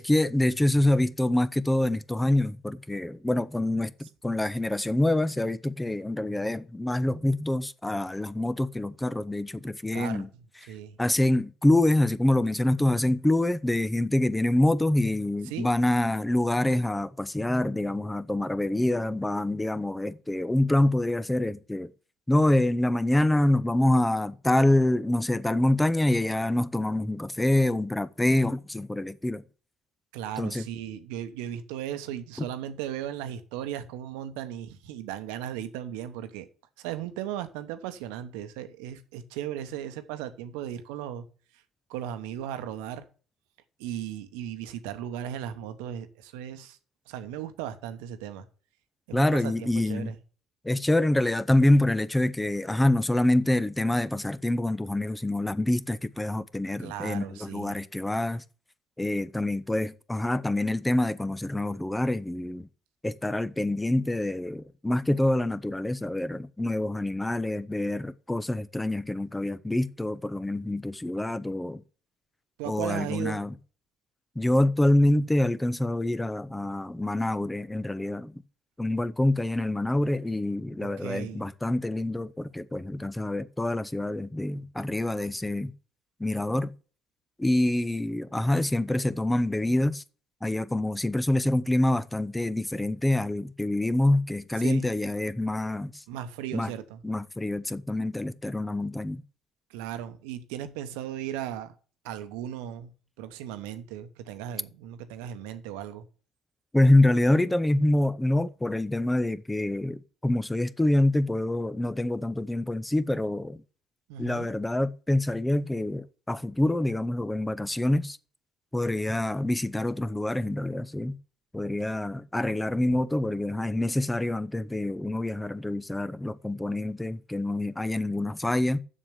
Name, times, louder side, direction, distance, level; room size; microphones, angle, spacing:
voice 1, 0.0-10.3 11.0-21.9 22.3-29.4 30.4-30.6 49.1-50.1 50.6-58.4 59.0-62.7 63.0-71.8 72.6-73.5 74.4-78.4 78.8-85.7 86.2-86.7 87.4-90.0 90.4-96.0 96.5-96.7 97.0-99.2 106.7-113.6 114.2-118.2 118.7-121.2 121.5-128.8, left 1 dB, 10° left, 0.7 m, -26 dB
voice 2, 9.9-10.3 10.7-11.0 15.5-15.7 30.1-36.5 36.8-41.2 41.9-43.1 43.8-46.8 47.1-48.5 49.1-50.2 56.8-57.8 72.6-73.4 80.8-81.5 94.6-94.9 96.1-97.0 99.7-101.7 102.0-102.9 103.2-106.1 114.1-114.5 122.9-123.0, right 10 dB, 75° right, 1.0 m, -36 dB
7.5 x 6.5 x 7.2 m
hypercardioid pair, 55°, 0 cm